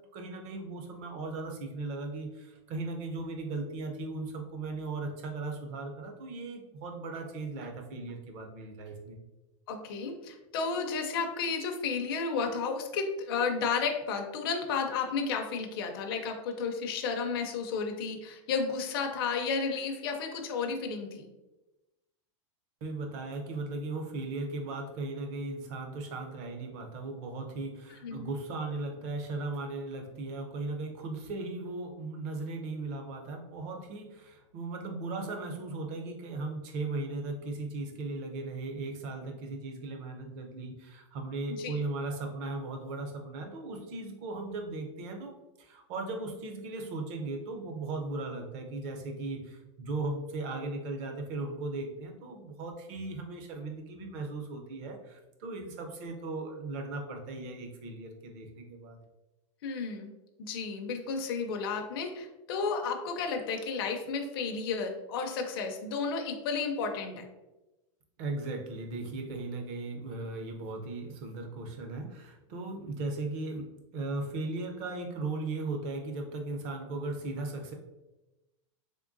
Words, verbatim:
कहीं न कहीं वो सब मैं और ज़्यादा सीखने लगा कि कहीं न कहीं जो मेरी गलतियाँ थी उन सबको मैंने और अच्छा करा, सुधार करा, तो ये एक बहुत बड़ा चेंज लाया था फेलियर के बाद मेरी लाइफ़ में। ओके। तो जैसे आपका ये जो फेलियर हुआ था उसके अ, डायरेक्ट बाद तुरंत बाद आपने क्या फ़ील किया था? लाइक आपको थोड़ी-सी शर्म महसूस हो रही थी या गुस्सा था या रिलीफ़ या फिर कुछ और ही फीलिंग थी? भी बताया कि मतलब कि वो फेलियर के बाद कहीं न कहीं इंसान तो शांत रह ही नहीं पाता। वो बहुत ही हुँ। गुस्सा आने लगता है, शर्म आने लगती है और कहीं न कहीं खुद से ही वो नज़रें नहीं मिला पाता है। बहुत ही वो मतलब बुरा-सा महसूस होता है कि क हम छह महीने तक किसी चीज़ के लिए लगे रहे, एक साल तक किसी चीज़ के लिए मेहनत कर ली। हमने जी। कोई हमारा सपना है, बहुत बड़ा सपना है, तो उस चीज़ को हम जब देखते हैं तो और जब उस चीज़ के लिए सोचेंगे तो वो बहुत बुरा लगता है कि जैसे कि जो हमसे आगे निकल जाते हैं फिर उनको देखते हैं तो बहुत ही हमें शर्मिंदगी भी महसूस होती है। तो इन सब से तो लड़ना पड़ता ही है एक फेलियर के देखने के बाद। हुँ। जी, बिल्कुल सही बोला आपने। तो आपको क्या लगता है कि लाइफ़ में फेलियर और सक्सेस दोनों इक्वली इम्पोर्टेंट है? एग्ज़ैक्टली देखिए कहीं न कहीं अ, ये बहुत ही सुंदर क्वेश्चन है। तो जैसे कि अ, फेलियर का एक रोल ये होता है कि जब तक इंसान को अगर सीधा सक्सेस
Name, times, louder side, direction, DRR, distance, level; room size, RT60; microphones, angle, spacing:
voice 1, 0.1-9.2 22.8-59.0 68.2-77.7, right 3 dB, 25° right, 4 dB, 0.4 m, -37 dB
voice 2, 9.7-21.3 28.0-28.3 41.5-41.8 59.6-60.1 60.4-67.2, left 5 dB, 45° left, 3 dB, 0.5 m, -32 dB
3.6 x 3.2 x 2.5 m, 1.0 s
supercardioid pair, 180°, 17 cm